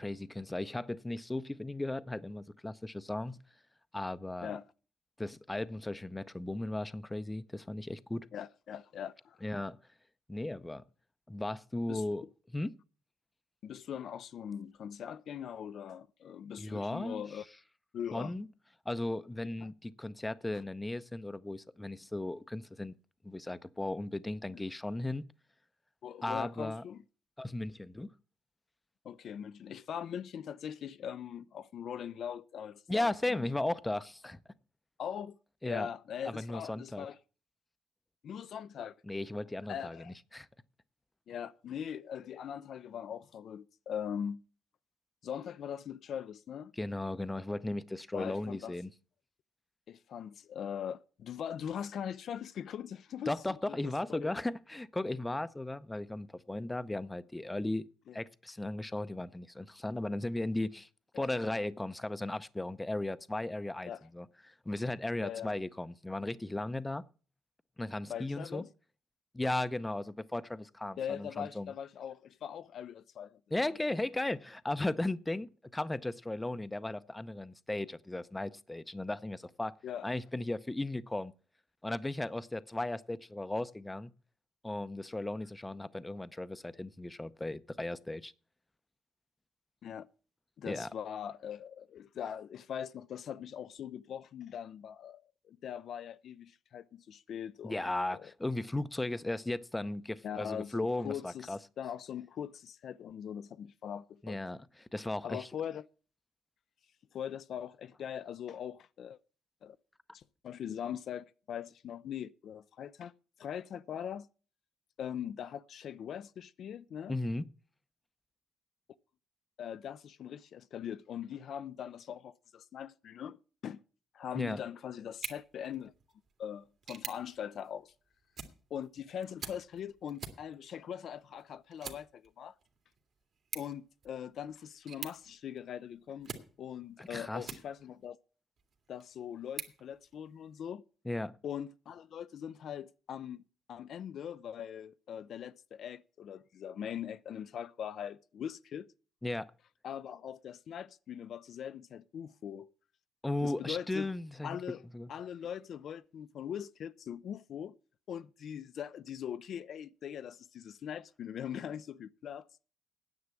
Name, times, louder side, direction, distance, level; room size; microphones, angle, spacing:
voice 1, 0.0-3.4 3.9-4.6 5.2-8.3 9.4-9.8 10.3-10.8 11.3-12.3 12.5-12.8 16.6-17.2 18.1-18.5 18.9-22.9 23.2-25.2 26.2-26.8 27.4-28.1 32.9-34.4 35.6-35.9 36.3-37.1 39.1-40.5 46.7-48.9 53.3-57.8 58.1-60.9 61.2-67.0 67.8-68.6 69.3-71.7 73.5-79.7 80.0-81.3 81.8-84.1 84.6-88.3 90.7-90.9 97.6-101.6 104.2-105.5 117.1-117.5 124.3-124.6 137.0-137.5 141.0-141.3 149.2-149.5 153.2-154.6 154.9-155.1, left 2 dB, 15° left, 0.6 m, -36 dB
voice 2, 8.3-9.4 11.9-12.0 13.6-17.4 17.9-18.3 19.6-19.7 24.5-24.6 26.0-27.0 29.0-33.5 35.0-35.4 35.6-37.2 38.2-38.9 39.7-40.1 41.3-44.4 45.2-46.7 48.1-48.7 49.9-53.3 53.7-54.3 58.1-58.2 61.1-61.3 63.8-64.1 65.2-65.5 68.1-68.7 71.0-73.4 79.8-80.1 89.8-90.1 90.6-95.2 95.5-97.8 98.1-98.3 100.2-104.4 105.2-105.9 107.1-109.2 109.6-109.8 110.1-113.1 113.4-114.3 115.0-117.2 119.6-123.8 124.1-125.9 126.4-127.9 128.7-132.5 133.5-138.2 138.9-140.8 141.4-148.9 149.8-152.7 153.4-154.1 154.4-157.8 158.1-162.5, left 9 dB, 65° left, 0.5 m, -41 dB
sound 1, 125.1-138.1 138.6-140.6, right 6 dB, 55° right, 2.0 m, -49 dB
9.7 x 7.2 x 8.2 m
cardioid pair, 90°, 0 cm